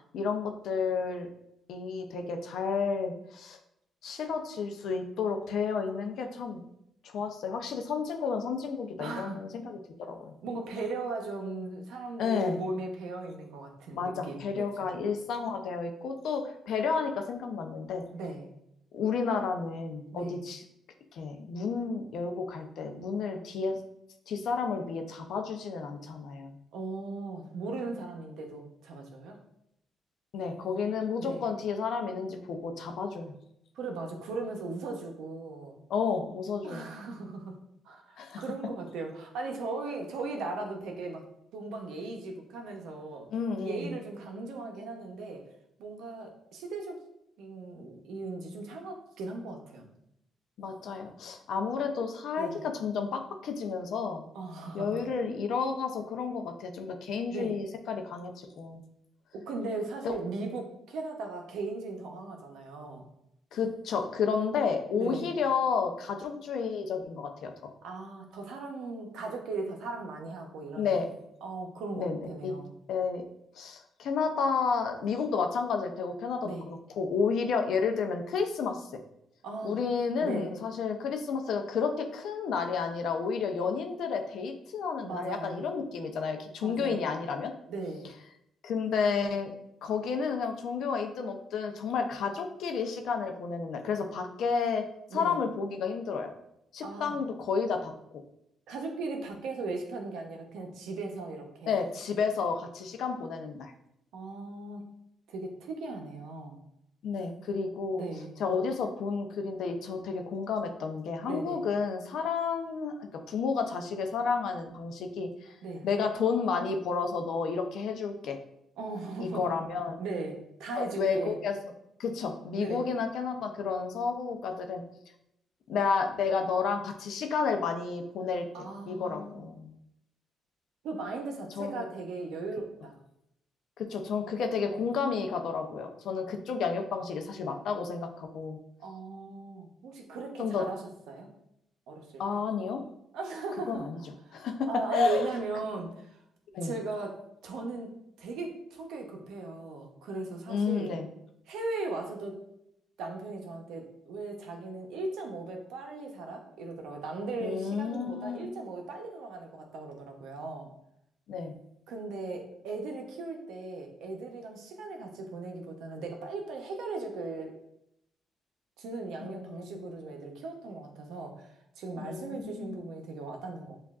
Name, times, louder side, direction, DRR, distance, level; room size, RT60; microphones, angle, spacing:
voice 1, 0.1-1.3 1.7-3.6 4.0-6.6 7.0-10.3 12.2-12.6 13.9-18.0 18.9-20.6 21.1-23.8 24.3-26.6 30.3-33.3 35.9-36.9 38.2-38.4 43.3-44.0 50.6-54.2 54.7-58.8 60.0-60.1 63.5-67.7 70.8-71.1 72.0-72.5 72.9-73.2 73.5-78.9 79.6-87.5 88.6-89.5 89.8-94.8 95.1-96.3 96.7-97.9 101.7-103.7 107.0-108.0 108.4-112.9 113.3-115.5 115.8-118.4 119.2-120.0 120.8-121.6 122.0-124.8 125.7-129.7 131.6-131.8 133.8-138.6 140.4-140.6 142.2-142.8 143.7-144.0 144.3-145.3 146.5-146.7 150.5-151.1 157.4-158.5 161.3-161.5 169.2-169.9 172.0-172.8, left 5 dB, 75° left, 5 dB, 0.5 m, -31 dB
voice 2, 9.0-9.4 10.4-14.9 18.1-18.5 20.1-20.4 26.7-29.4 31.2-31.4 33.8-35.8 36.6-37.6 37.8-41.2 41.5-43.3 43.6-45.4 45.8-47.0 47.4-49.9 52.4-52.6 54.3-55.1 57.3-57.5 59.3-63.0 65.0-65.3 67.8-71.0 71.4-72.7 76.4-76.7 79.4-79.9 80.2-80.5 85.0-85.6 86.6-87.0 87.7-88.1 95.1-95.4 96.8-97.2 98.7-101.7 104.1-104.8 105.3-106.6 108.0-108.3 111.2-111.6 115.6-115.9 118.8-119.4 120.0-121.4 122.5-122.9 128.5-129.5 130.8-133.0 134.7-134.8 138.8-141.3 141.9-142.2 143.1-143.8 144.3-146.1 146.6-147.2 147.4-150.9 151.5-152.4 153.0-160.7 161.9-167.5 168.8-173.8, right 3 dB, 85° right, 3 dB, 0.7 m, -38 dB
7.1 x 2.5 x 2.4 m, 0.79 s
cardioid pair, 90°, 0 cm